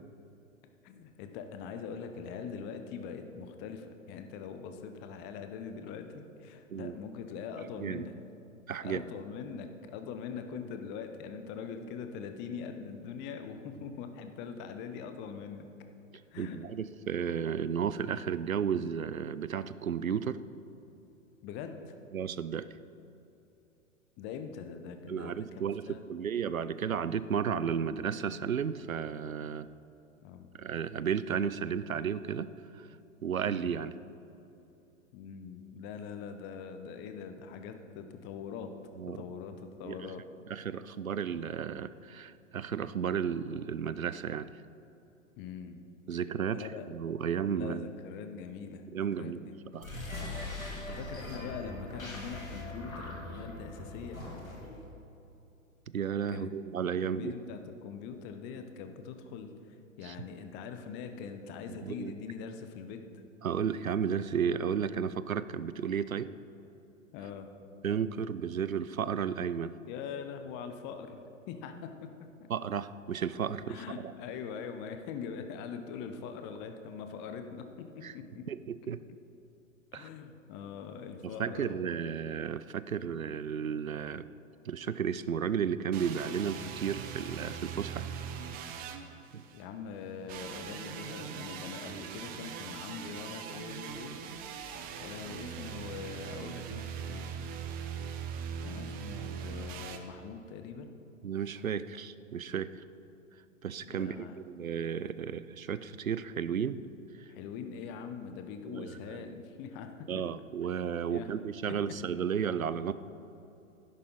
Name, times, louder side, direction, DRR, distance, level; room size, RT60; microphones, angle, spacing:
voice 1, 0.8-8.1 8.8-15.7 16.3-16.6 21.4-21.9 24.2-25.5 25.9-26.0 30.2-30.5 33.4-33.7 35.1-38.7 39.1-40.2 45.4-45.8 46.5-46.8 47.6-49.5 50.7-54.2 56.3-56.5 57.0-59.5 60.0-63.0 67.1-67.5 69.9-72.1 73.7-78.5 79.9-82.0 89.5-94.2 95.0-97.3 98.6-100.9 103.8-104.4 107.3-110.1 111.1-111.3 111.7-111.8, left 6 dB, 25° left, 7 dB, 0.8 m, -42 dB
voice 2, 7.7-8.1 8.7-9.0 16.4-20.4 22.1-22.7 25.1-29.7 30.6-32.9 33.2-33.9 38.9-39.2 39.8-40.1 40.5-44.5 46.1-47.9 48.9-49.9 55.9-57.3 60.0-60.1 61.8-62.1 63.4-66.3 67.8-69.8 72.5-74.1 78.0-78.1 78.5-79.0 79.9-80.1 81.2-84.3 84.6-88.1 89.3-89.4 101.2-102.8 103.6-106.8 107.2-107.3 108.6-109.2 110.1-112.9, right 7 dB, 90° right, 15 dB, 0.5 m, -33 dB
sound 1, 49.7-54.8, left 2 dB, 85° left, 2.6 m, -41 dB
sound 2, 85.9-89.7 90.3-100.0, right 7 dB, 20° right, 0.7 m, -41 dB
12.0 x 10.5 x 3.9 m, 2.9 s
figure-of-eight pair, 105°, 40 cm